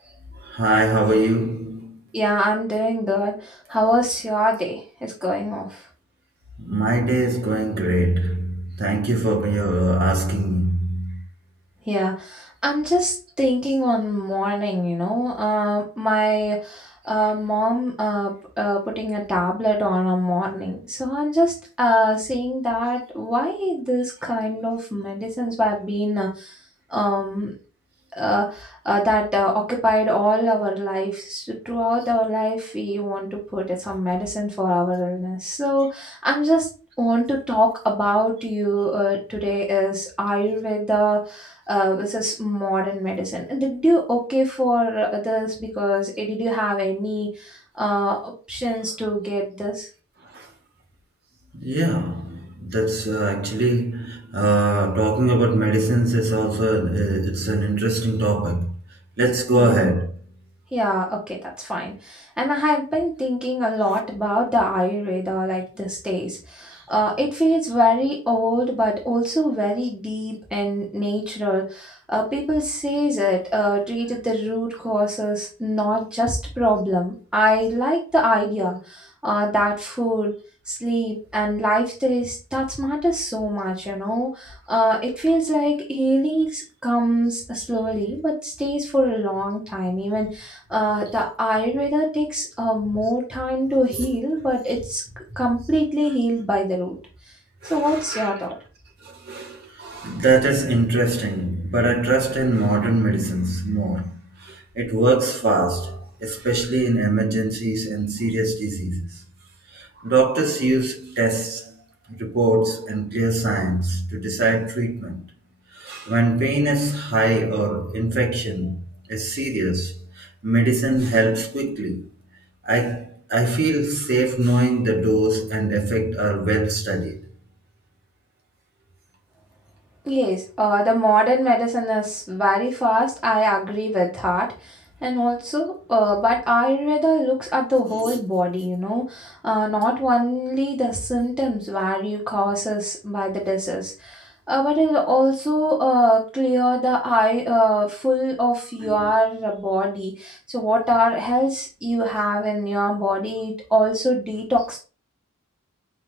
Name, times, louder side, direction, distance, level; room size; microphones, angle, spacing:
voice 1, 0.4-2.0 6.6-11.2 50.3-50.5 51.6-58.7 59.2-60.1 93.9-94.1 97.6-98.3 99.3-109.1 109.7-111.8 112.1-115.2 115.8-118.8 119.1-122.1 122.6-127.2 137.9-138.0 148.8-149.0, right 2 dB, 45° right, 0.9 m, -22 dB
voice 2, 2.1-5.8 9.3-9.4 11.9-26.6 26.9-27.5 28.2-36.7 37.0-49.9 59.5-59.9 60.7-80.3 80.7-95.0 95.4-97.0 97.7-98.5 130.0-154.8, equal, 5° right, 0.7 m, -23 dB
5.2 x 2.3 x 3.0 m
head